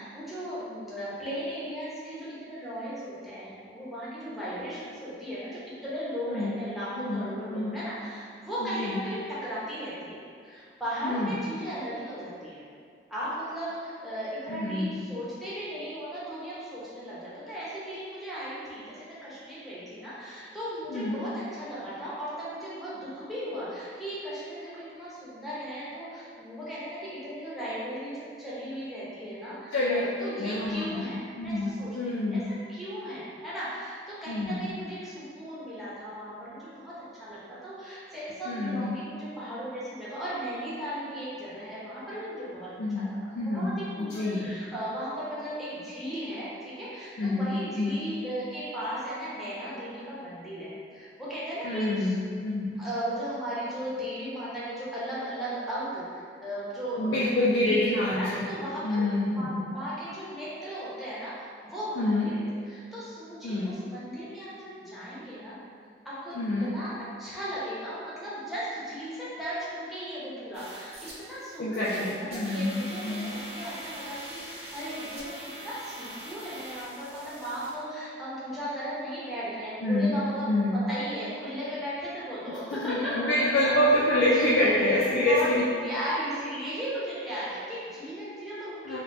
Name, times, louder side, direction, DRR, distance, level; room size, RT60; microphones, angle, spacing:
voice 1, 0.0-12.7 13.1-32.4 32.7-42.7 43.0-52.1 52.7-57.2 57.6-65.6 66.0-66.9 67.2-80.5 80.9-83.5 84.1-89.0, equal, ahead, -11 dB, 0.9 m, -36 dB
voice 2, 6.3-6.6 7.0-7.8 8.6-9.0 11.0-11.3 14.5-15.1 20.9-21.2 29.7-30.0 30.4-31.1 31.4-32.4 34.3-34.8 38.5-38.9 42.8-43.1 43.4-44.5 47.2-47.5 47.8-48.0 51.6-52.8 57.0-58.5 58.8-59.6 62.0-62.3 63.4-63.7 66.3-66.7 71.6-73.3 79.8-80.2 80.5-80.8 82.7-85.6 88.8-89.0, left 1 dB, 80° left, -6 dB, 0.4 m, -27 dB
sound 1, 70.5-71.6 71.8-77.7, right 1 dB, 35° right, 0.7 m, -43 dB
4.1 x 2.2 x 2.6 m, 2.1 s
head